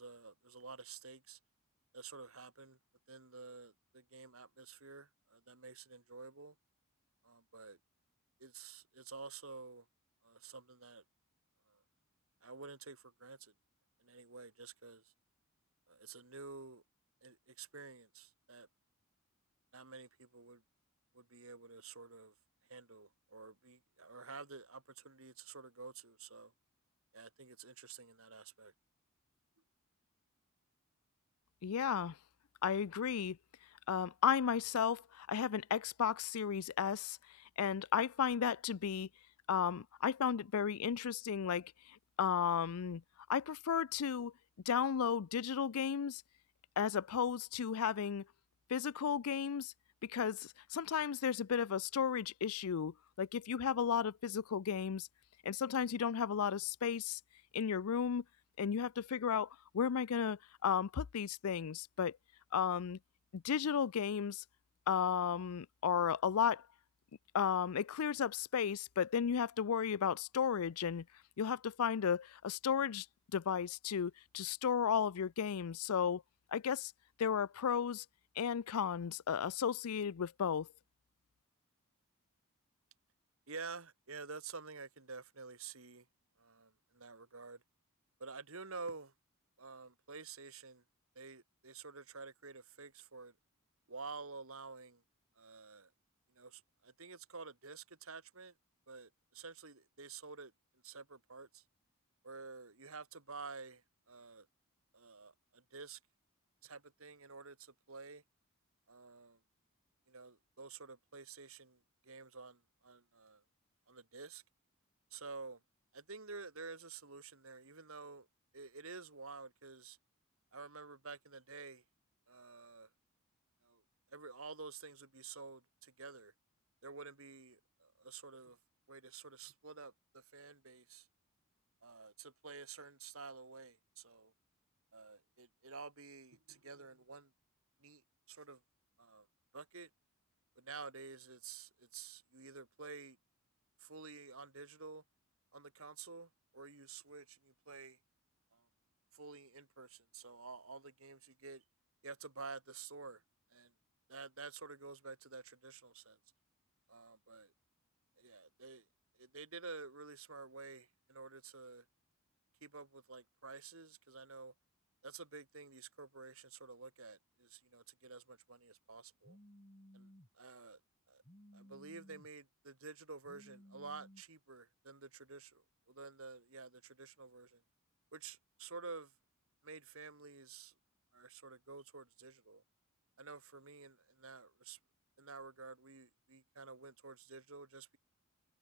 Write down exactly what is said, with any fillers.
uh, there's a lot of stakes that sort of happen within the the game atmosphere uh, that makes it enjoyable. Um, but it's it's also uh, something that uh, I wouldn't take for granted in any way, just because uh, it's a new e- experience that not many people would would be able to sort of handle or be or have the opportunity to sort of go to. So yeah, I think it's interesting in that aspect. Yeah, I agree. Um, I myself, I have an Xbox Series S, and I find that to be, um, I found it very interesting. Like, um, I prefer to download digital games as opposed to having physical games because sometimes there's a bit of a storage issue. Like, if you have a lot of physical games, and sometimes you don't have a lot of space in your room, and you have to figure out where am I gonna um, put these things. But um, digital games um, are a lot. Um, it clears up space, but then you have to worry about storage, and you'll have to find a, a storage device to to store all of your games. So I guess there are pros and cons uh, associated with both. Yeah, yeah, that's something I can definitely see um, in that regard. But I do know um, PlayStation they they sort of try to create a fix for it while allowing uh, you know s- I think it's called a disc attachment, but essentially th- they sold it in separate parts where you have to buy uh, uh, a disc type of thing in order to play um, you know those sort of PlayStation games on on uh, on the disc. So I think there there is a solution there, even though it, it is wild because I remember back in the day, uh, you know, every all those things would be sold together. There wouldn't be a sort of way to sort of split up the fan base uh, to play a certain style of way. So uh, it it all be together in one neat sort of um, bucket. But nowadays, it's it's you either play fully on digital on the console, or you switch and you play um, fully in person. So all, all the games you get, you have to buy at the store, and that that sort of goes back to that traditional sense. Um, but yeah, they they did a really smart way in order to keep up with like prices, because I know that's a big thing these corporations sort of look at is you know to get as much money as possible, and uh, I believe they made the digital version a lot cheaper than the traditional than the yeah the traditional version, which sort of made families or sort of go towards digital. I know for me in, in that res- in that regard, we we kind of went towards digital just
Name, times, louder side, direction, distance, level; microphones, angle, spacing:
voice 1, 0.0-1.4 1.9-2.8 3.1-6.5 7.2-7.8 8.4-9.9 10.2-11.0 11.7-11.8 12.4-13.5 14.0-15.1 15.9-16.8 17.2-18.7 19.7-20.6 21.1-22.3 22.7-26.5 27.1-28.7 83.5-86.1 86.4-87.6 88.2-89.1 89.6-90.8 91.1-93.3 93.9-95.0 95.4-95.9 96.3-98.5 98.9-100.5 100.8-101.6 102.2-104.5 104.9-106.0 106.6-108.2 108.9-109.4 110.1-113.4 113.9-114.4 115.1-115.6 115.9-118.3 118.5-120.0 120.5-121.8 122.3-122.9 123.6-123.8 124.1-126.3 126.8-128.6 128.9-131.1 131.8-134.3 134.9-137.3 137.8-138.0 138.3-138.6 139.0-139.3 139.5-139.9 140.6-143.2 143.8-145.0 145.5-148.0 148.5-148.7 149.1-151.6 152.0-153.2 153.5-153.7 154.1-156.2 156.9-157.5 158.2-158.9 159.2-161.9 162.6-164.5 165.0-169.4 169.9-170.1 170.3-170.8 171.1-171.2 171.5-177.6 178.1-179.1 179.6-180.7 181.1-182.6 183.2-184.8 185.2-188.0, right 4 dB, 70° right, 2.8 m, -50 dB
voice 2, 31.6-32.2 32.6-33.4 33.9-37.2 37.6-39.1 39.5-43.0 43.3-44.3 44.7-46.2 46.8-48.2 48.7-49.7 50.0-55.1 55.4-57.2 57.5-58.2 58.6-62.2 62.5-63.0 63.3-64.4 64.9-66.6 67.3-71.0 71.4-73.1 73.3-76.2 76.5-76.9 77.2-78.0 78.4-80.7, left 7 dB, 85° left, 0.5 m, -34 dB
Telephone, 169.2-170.3 171.2-172.3 173.2-174.2, equal, 25° left, 4.2 m, -59 dB
head